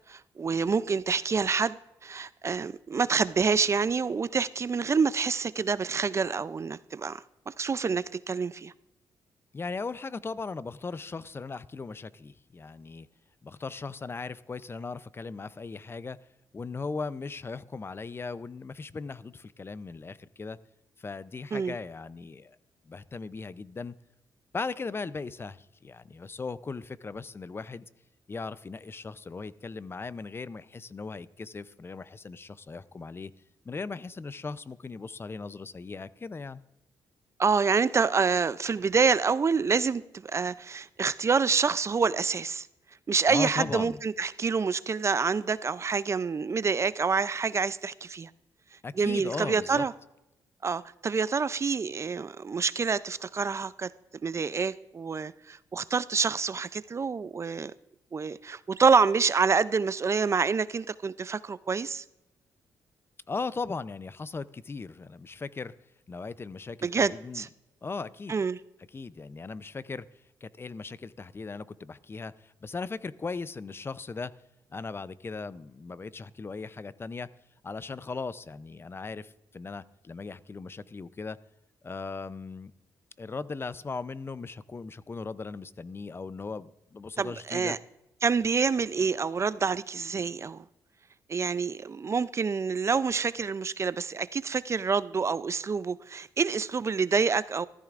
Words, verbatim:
وممكن تحكيها لحد، آآ ما تخبّيهاش يعني، وتحكي من غير ما تحس كده بالخجل أو إنك تبقى مكسوف إنك تتكلم فيها. يعني أول حاجة طبعًا أنا باختار الشخص اللي أنا أحكي له مشاكلي، يعني باختار شخص أنا عارف كويس إن أنا أعرف أتكلم معاه في أي حاجة، وإن هو مش هيحكم عليَّ، وإن ما فيش بيننا حدود في الكلام من الآخر كده، فدي حاجة إمم. يعني باهتم بيها جدًا. بعد كده بقى الباقي سهل، يعني بس هو كل الفكرة بس إن الواحد يعرف ينقي الشخص اللي هو يتكلم معاه من غير ما يحس إن هو هيتكسف، من غير ما يحس إن الشخص هيحكم عليه، من غير ما يحس إن الشخص ممكن يبُص عليه نظرة سيئة، كده يعني. آه، يعني أنت آآ في البداية الأول لازم تبقى اختيار الشخص هو الأساس، مش أي آه حد طبعًا، ممكن تحكي له مشكلة عندك أو حاجة م مضايقاك أو عاي حاجة عايز تحكي فيها. أكيد جميل. طب آه، يا ترى بالضبط. آه، طب يا ترى في آآ مشكلة تفتكرها كانت مضايقاك و واخترت شخص وحكيت له و و وطلع مش على قد المسؤولية مع إنك أنت كنت فاكره كويس؟ آه طبعًا، يعني حصلت كتير، أنا مش فاكر نوعية المشاكل بجد؟ تحديدًا. آه أكيد، إمم. أكيد، يعني أنا مش فاكر كانت إيه المشاكل تحديدًا أنا كنت باحكيها، بس أنا فاكر كويس إن الشخص ده أنا بعد كده ما بقيتش أحكي له أي حاجة تانية، علشان خلاص يعني أنا عارف إن أنا لمّا آجي أحكي له مشاكلي وكده، آمم، الرد اللي هاسمعه منه مش هاكون مش هاكون الرد اللي أنا مستنيه، أو إن هو ببساطة طب آآ شديدة. كان بيعمل إيه أو رَد عليك إزاي أو يعني ممكن لو مش فاكر المشكلة، بس أكيد فاكر رَدُّه أو أسلوبه، إيه الأسلوب اللي ضايقك أو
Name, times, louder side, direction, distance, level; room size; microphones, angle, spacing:
voice 1, 0.1-8.7 21.5-21.7 37.4-42.7 43.1-48.3 49.0-49.9 50.6-53.9 54.2-57.7 58.1-62.0 66.8-67.5 68.3-68.6 87.2-87.8 88.2-90.6 91.3-97.7, right 5 dB, 35° right, 0.4 m, -27 dB
voice 2, 9.5-13.1 13.4-16.2 16.5-20.6 21.0-22.6 22.9-24.0 24.5-27.9 28.3-33.3 33.6-36.6 43.3-44.0 48.8-49.8 63.3-65.7 66.1-67.4 67.8-68.4 68.9-70.1 70.4-74.3 74.7-77.3 77.6-81.4 81.8-82.7 83.2-87.8, left 4 dB, 30° left, 0.5 m, -38 dB
14.5 x 13.5 x 2.5 m
cardioid pair, 65°, 8 cm